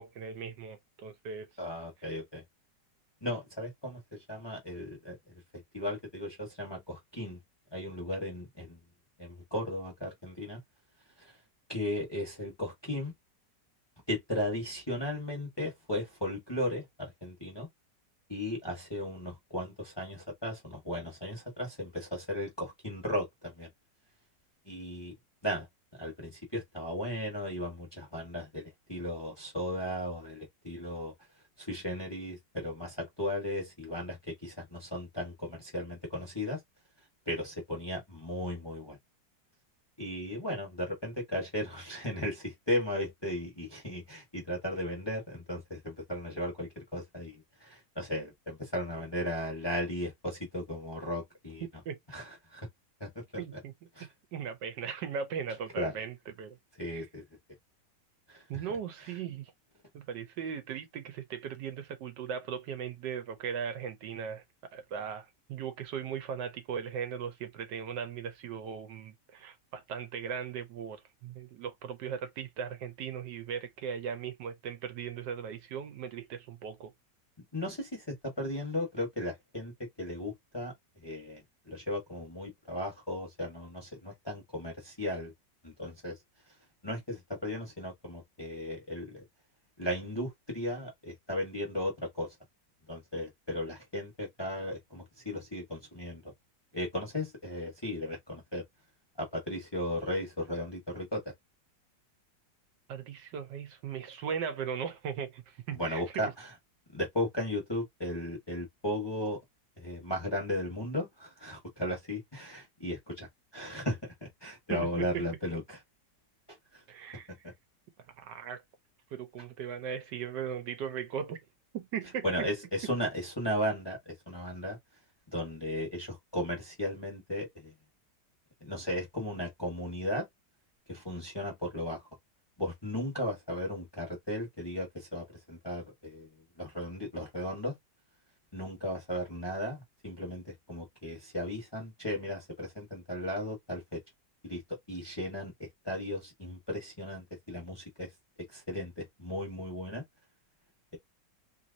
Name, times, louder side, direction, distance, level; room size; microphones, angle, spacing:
voice 1, 0.0-1.5 51.9-52.0 53.4-53.7 54.0-56.6 56.9-57.1 58.5-59.5 59.9-64.4 64.7-76.9 102.9-106.3 114.7-115.3 116.9-117.3 118.2-118.6 119.1-121.4 121.7-122.5, right 7 dB, 75° right, 1.3 m, -38 dB
voice 2, 1.6-2.4 3.2-4.0 4.3-5.2 5.7-7.4 7.7-8.8 9.2-10.6 11.2-11.3 11.7-13.1 14.1-17.7 18.3-23.7 24.7-25.1 25.4-25.7 26.0-31.1 31.6-36.6 37.3-39.0 40.0-51.6 52.1-52.7 53.0-53.4 53.9-54.1 55.8-55.9 56.8-57.2 58.3-58.4 77.5-79.7 80.0-80.7 81.0-85.3 85.6-86.2 86.8-89.1 89.8-92.3 92.9-96.3 96.7-98.6 99.2-101.2 105.7-106.5 106.9-109.4 109.8-113.3 113.5-115.8 116.7-116.8 122.2-124.8 125.3-127.7 128.6-130.3 130.9-132.0 132.6-136.3 136.6-137.7 138.5-144.0 144.4-144.6 144.9-145.5 145.8-148.1 148.5-150.0, left 1 dB, 15° left, 1.0 m, -36 dB
3.3 x 2.9 x 2.5 m
omnidirectional pair, 1.9 m